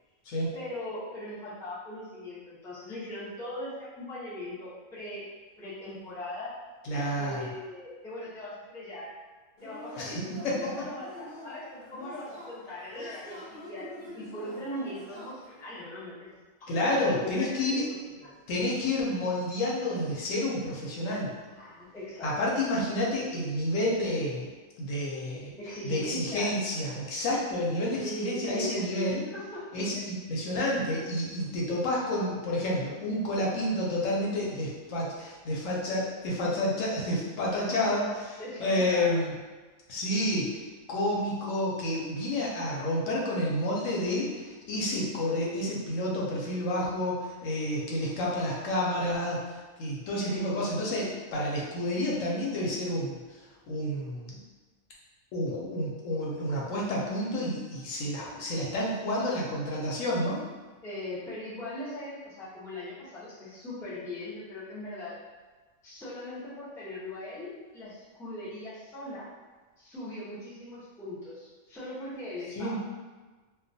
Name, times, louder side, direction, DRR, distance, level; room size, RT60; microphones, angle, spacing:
voice 1, 0.5-5.3 5.6-6.5 7.1-9.1 9.6-16.4 16.8-18.4 21.5-22.4 25.6-26.5 28.0-30.0 37.6-38.1 38.4-39.2 50.2-50.5 60.8-65.2 65.8-69.3 69.8-72.8, left 1 dB, 5° left, -10 dB, 0.3 m, -40 dB
voice 2, 6.8-7.5 10.0-10.7 13.0-13.1 16.7-17.8 18.5-21.3 22.2-24.5 24.8-25.5 25.8-29.2 29.7-38.1 38.6-39.3 39.9-53.4 53.7-54.4 55.3-60.4 72.6-72.8, left 1 dB, 75° left, -4 dB, 1.0 m, -30 dB
Yell / Cheering, 9.6-15.7, left 1 dB, 55° left, 0.7 m, -45 dB
2.3 x 2.2 x 2.6 m, 1.3 s
omnidirectional pair, 1.4 m